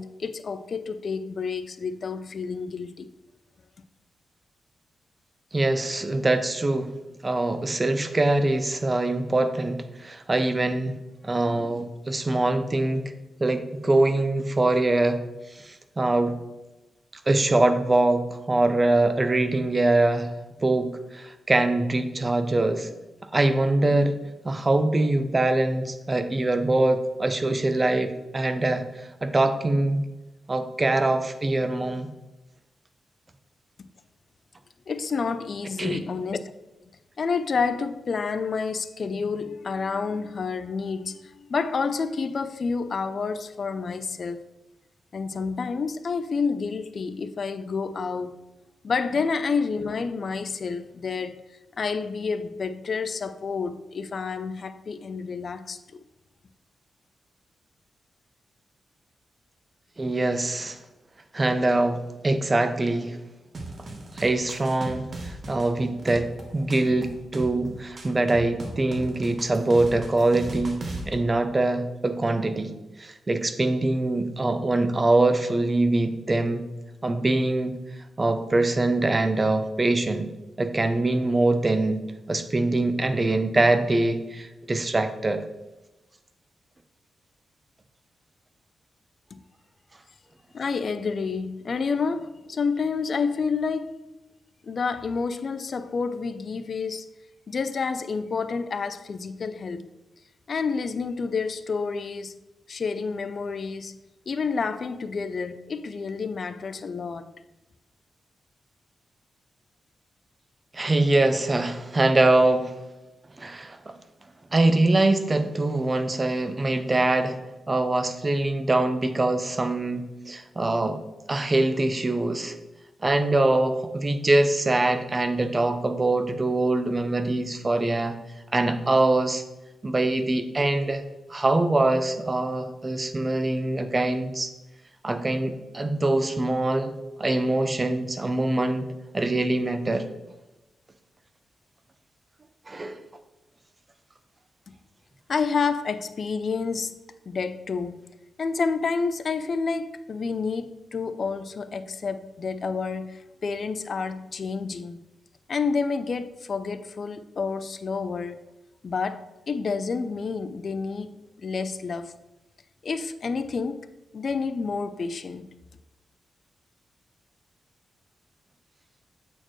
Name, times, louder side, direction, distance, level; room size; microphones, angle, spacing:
voice 1, 0.0-3.1 34.9-36.5 37.2-44.5 45.1-48.4 48.8-51.4 51.8-56.0 90.5-93.9 94.6-97.1 97.5-99.9 100.5-102.4 102.7-104.0 104.3-107.3 145.3-146.9 147.3-148.0 148.4-155.0 155.5-158.4 158.8-162.1 162.8-163.9 164.1-165.5, left 5 dB, 55° left, 0.4 m, -29 dB
voice 2, 5.5-6.9 7.2-11.0 11.2-13.1 13.4-16.4 17.3-20.3 20.6-22.9 23.3-24.2 24.4-30.0 30.5-32.1 35.8-36.0 60.0-60.8 61.3-63.2 64.1-72.7 73.0-76.7 77.0-80.3 80.6-82.0 82.3-85.4 110.7-112.7 113.4-114.0 114.5-117.4 117.7-121.0 121.3-122.5 123.0-128.2 128.5-129.4 129.8-131.0 131.3-134.5 135.0-136.9 137.2-138.9 139.1-140.1 142.7-143.0, right 2 dB, 30° right, 0.6 m, -23 dB
sound 1, 63.5-71.1, right 2 dB, 50° right, 1.1 m, -37 dB
7.8 x 4.4 x 3.1 m
cardioid pair, 80°, 0 cm